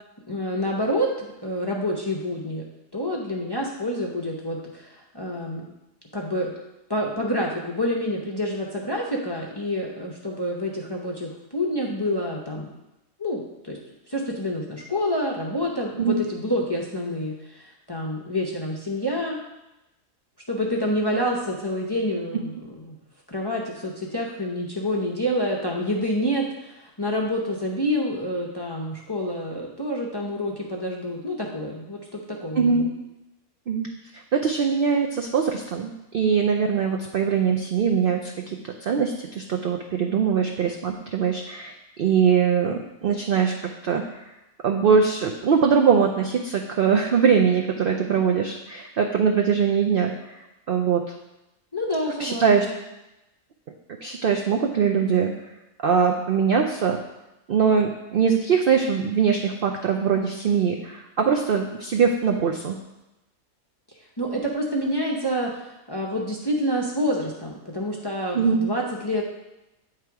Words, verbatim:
э, наоборот, э, рабочие будни, то для меня с пользой будет вот эм, как бы по, по графику, более-менее придерживаться графика, и э, чтобы в этих рабочих буднях было там, ну, то есть все, что тебе нужно, школа, работа, вот эти блоки основные, там вечером семья, чтобы ты там не валялся целый день в кровати, в соцсетях, ничего не делая, там еды нет, на работу забил, э, там школа тоже, там уроки подождут, ну такое, вот чтобы такого не было. Мгм. Мгм. Но это же меняется с возрастом. И, наверное, вот с появлением семьи меняются какие-то ценности, ты что-то вот передумываешь, пересматриваешь и начинаешь как-то больше, ну, по-другому относиться к времени, которое ты проводишь э, пр- на протяжении дня. Э, Вот. Ну да, Как считаешь, согласна. как считаешь, могут ли люди а, поменяться, но не из-за таких, знаешь, внешних факторов вроде семьи, а просто в себе на пользу? Ну, это просто меняется э, вот действительно с возрастом, потому что в Мгм. двадцать лет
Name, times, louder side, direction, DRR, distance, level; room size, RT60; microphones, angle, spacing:
voice 1, 0.3-2.6 2.9-5.6 6.1-6.5 6.9-12.7 13.2-13.8 14.1-19.4 20.5-22.6 22.9-23.0 23.3-32.9 51.7-52.7 64.2-69.2, equal, 25° left, -2 dB, 0.6 m, -28 dB
voice 2, 32.5-32.9 33.7-33.9 34.1-43.5 43.8-44.0 44.6-50.4 50.7-51.0 52.2-52.7 54.0-55.3 55.8-57.0 57.5-62.8 68.3-68.6, right 6 dB, 65° right, 2 dB, 0.5 m, -22 dB
8.8 x 3.4 x 4.6 m, 0.96 s
omnidirectional pair, 1.5 m